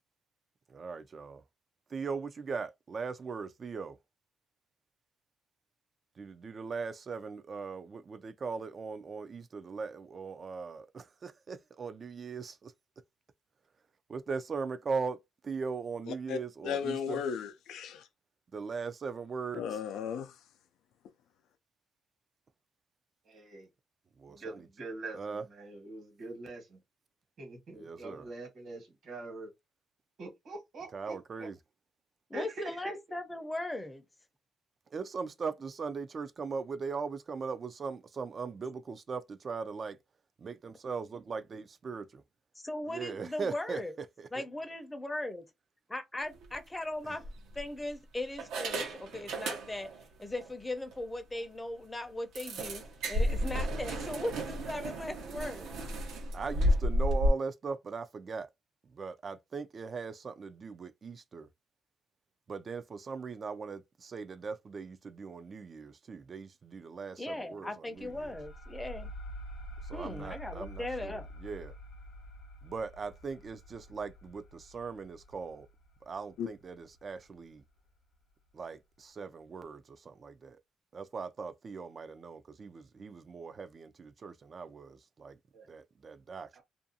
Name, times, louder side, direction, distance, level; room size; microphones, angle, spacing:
voice 1, 0.7-1.4 1.9-4.0 6.2-12.7 14.1-15.2 15.4-17.2 18.5-19.8 24.2-24.7 25.1-25.4 27.7-28.3 30.9-31.6 34.9-40.0 40.4-42.0 42.9-44.4 47.1-47.2 56.3-58.5 58.9-61.5 62.5-68.3 69.8-71.7 72.6-75.7 76.0-77.6 78.5-80.6 80.9-85.4 85.7-86.6, right 5 dB, 45° right, 0.4 m, -39 dB
voice 2, 16.6-18.0 19.6-20.3 76.4-76.5, left 7 dB, 85° left, 0.4 m, -34 dB
voice 3, 23.2-23.7 24.3-26.8 27.4-29.5 30.2-31.5 32.3-32.9 85.5-85.7 86.5-86.6, right 2 dB, 65° right, 1.3 m, -44 dB
voice 4, 32.3-34.0 42.6-43.9 44.3-45.4 45.9-47.3 47.5-49.9 50.2-55.7 67.2-69.1 69.9-71.3, left 1 dB, 15° left, 0.6 m, -38 dB
sound 1, 46.3-46.6 47.2-47.9 48.4-50.0 50.4-50.5 50.9-51.0 51.3-51.4 52.4-57.3, equal, 85° right, 0.8 m, -32 dB
sound 2, 68.0-77.2, equal, 50° left, 0.8 m, -47 dB
2.5 x 2.3 x 2.7 m
cardioid pair, 90°, 0 cm